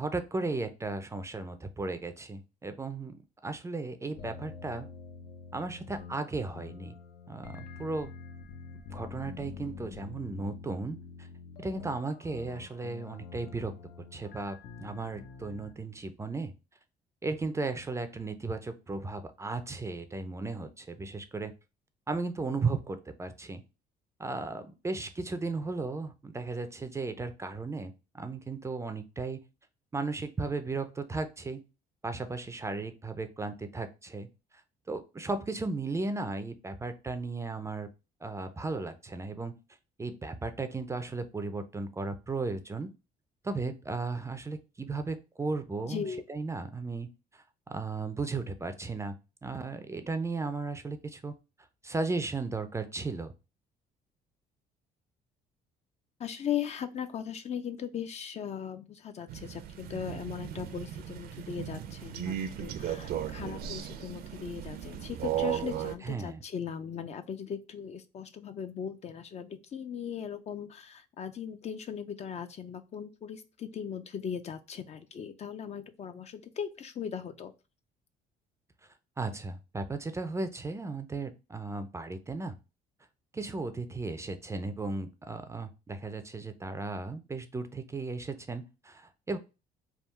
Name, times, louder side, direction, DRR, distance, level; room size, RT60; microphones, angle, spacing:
voice 1, 0.0-4.9 5.5-7.0 7.3-8.1 8.9-11.3 11.6-13.7 14.1-16.5 17.2-21.5 22.1-23.6 24.2-29.4 29.9-31.6 32.0-34.3 34.9-37.9 38.2-39.5 40.0-42.9 43.4-49.2 49.4-51.3 51.8-53.3 66.0-66.4 79.2-82.5 83.3-89.4, right 3 dB, 15° right, 9 dB, 0.4 m, -35 dB
sound 1, 4.2-15.7, left 5 dB, 75° left, 0.7 m, -46 dB
voice 2, 45.8-46.2 56.2-77.5, left 8 dB, 40° left, 10 dB, 0.5 m, -38 dB
Crow, 59.3-66.0, right 10 dB, 60° right, 0.6 m, -36 dB
3.5 x 2.3 x 4.3 m, 0.29 s
cardioid pair, 110°, 17 cm